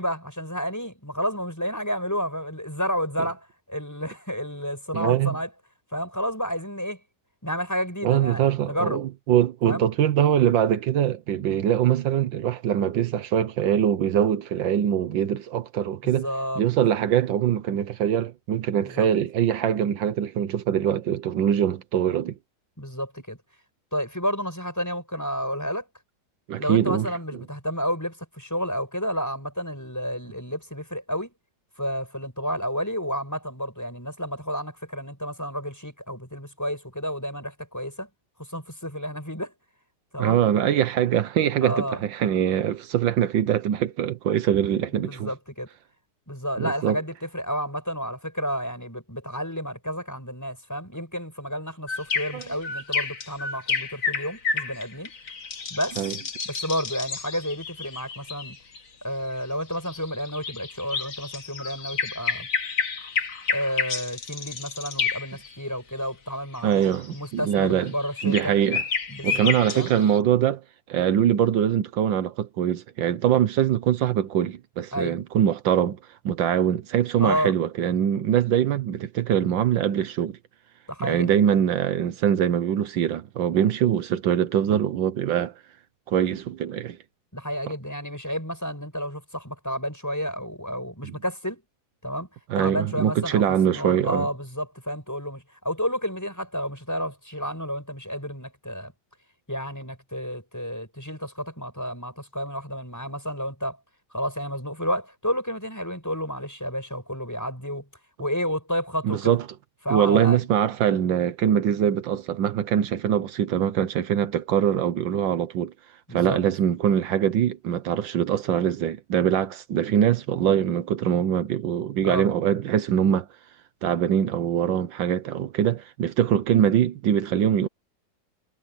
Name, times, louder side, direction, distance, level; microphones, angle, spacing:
voice 1, 0.0-5.5 5.9-7.0 7.4-9.0 9.7-9.9 16.0-16.6 18.8-19.1 22.8-23.4 23.9-25.9 26.6-31.3 31.8-38.1 38.5-39.5 40.1-40.4 41.6-42.0 44.9-45.7 46.3-55.1 55.7-56.0 56.4-58.6 59.0-62.5 63.5-66.7 67.1-68.5 69.1-69.5 69.7-69.9 74.9-75.2 77.2-77.5 80.9-81.3 87.3-91.6 92.0-92.3 92.6-93.4 93.7-98.9 99.5-103.8 104.1-107.9 108.2-109.4 109.9-110.4 116.1-116.4 122.0-122.3, equal, 10° left, 7.2 m, -30 dB
voice 2, 4.9-5.4 8.0-16.3 16.6-22.4 26.5-27.1 40.2-45.3 46.6-47.0 52.3-52.4 56.0-56.1 66.6-67.9 68.2-68.8 69.2-70.6 70.9-76.0 76.3-80.4 81.0-85.5 86.1-87.0 92.5-94.3 109.0-109.5 109.9-115.7 116.1-123.3 123.8-127.7, right 9 dB, 80° right, 1.6 m, -23 dB
sound 1, 51.9-58.8 59.7-65.6 66.6-70.2, left 5 dB, 45° left, 2.0 m, -30 dB
omnidirectional pair, 2.0 m